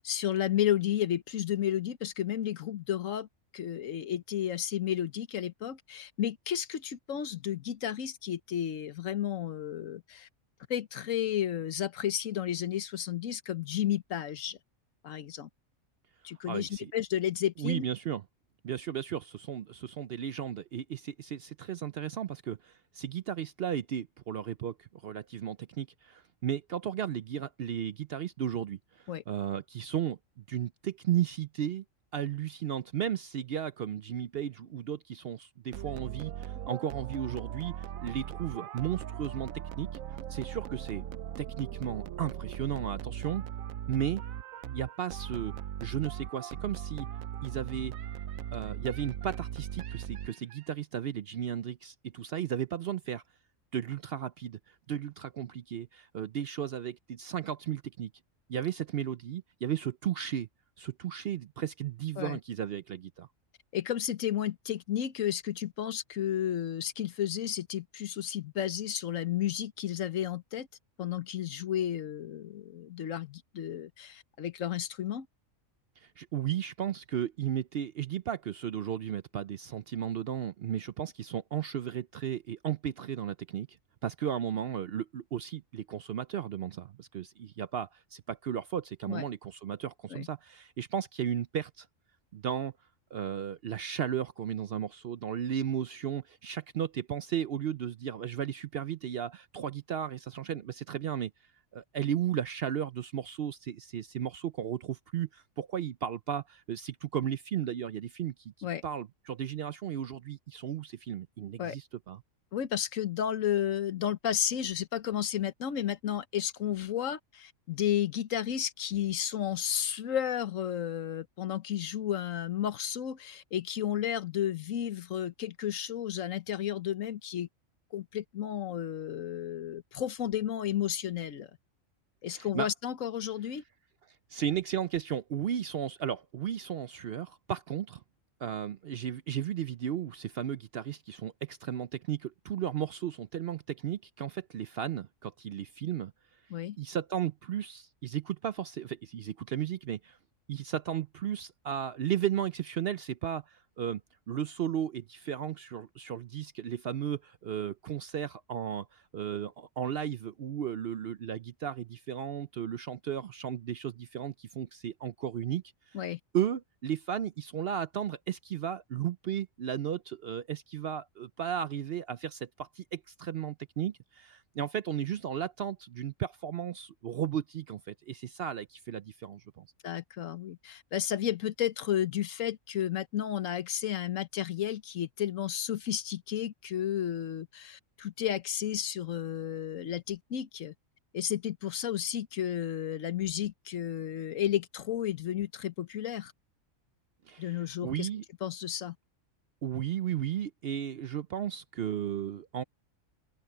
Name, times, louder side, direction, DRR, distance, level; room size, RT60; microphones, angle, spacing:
voice 1, 0.0-3.3 3.5-10.3 10.7-14.6 15.0-15.5 16.2-17.9 29.1-29.2 62.2-62.4 63.7-70.7 71.0-75.3 89.1-89.2 90.1-90.3 108.6-108.8 111.6-111.8 112.5-127.5 127.9-131.5 132.2-133.6 146.5-146.8 165.9-166.2 179.8-190.7 191.1-196.3 197.4-198.1 198.4-199.0, left 10 dB, 75° left, 1.3 m, -32 dB
voice 2, 16.5-16.9 17.6-18.2 18.6-30.2 30.5-31.8 32.1-39.5 39.8-39.9 40.3-41.0 41.4-43.4 43.9-44.2 44.7-45.5 45.8-47.1 47.4-47.9 48.5-53.2 53.7-58.1 58.5-60.5 60.8-63.3 76.0-83.7 84.0-91.9 92.3-92.7 93.1-101.3 101.7-112.2 132.3-132.7 134.3-138.0 138.4-146.1 146.8-150.2 150.5-154.0 154.3-166.0 166.3-179.7 197.3-198.2 199.6-202.6, right 10 dB, 60° right, 0.6 m, -34 dB
sound 1, 35.7-50.6, right 11 dB, 85° right, 1.1 m, -39 dB
open air
omnidirectional pair, 1.4 m